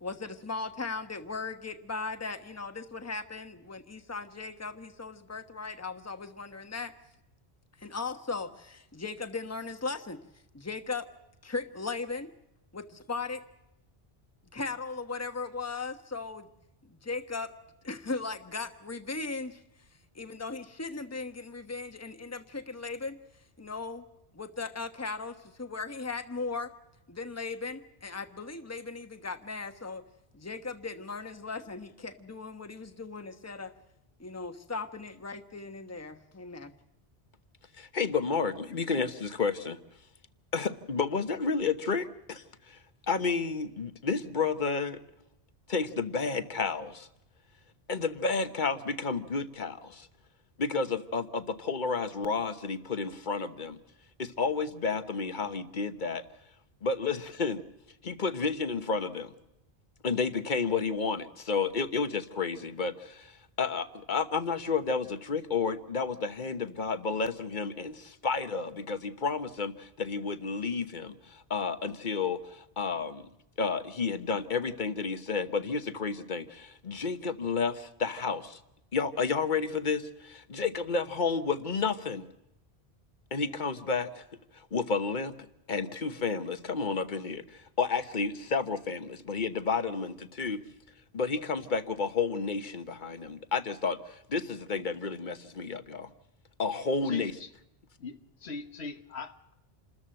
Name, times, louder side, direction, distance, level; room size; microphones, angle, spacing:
voice 1, 0.0-6.9 7.8-10.2 10.5-11.1 11.4-12.3 12.7-13.4 14.5-16.5 16.8-17.5 17.8-19.6 20.1-23.2 23.6-24.0 24.3-26.7 27.1-30.0 30.3-33.7 34.2-36.7, left 4 dB, 15° left, 1.1 m, -37 dB
voice 2, 37.8-39.8 40.5-42.8 43.1-45.0 45.7-47.1 47.9-50.1 50.6-53.8 54.2-56.2 56.8-57.6 58.0-59.3 60.0-73.3 73.6-78.6 78.9-82.2 83.3-84.2 84.5-85.3 85.7-90.6 91.1-96.1 96.6-97.3, left 4 dB, 50° left, 1.3 m, -31 dB
voice 3, 38.7-39.1 97.0-97.5 98.0-99.5, left 4 dB, 85° left, 1.5 m, -41 dB
28.0 x 14.0 x 7.7 m
omnidirectional pair, 1.1 m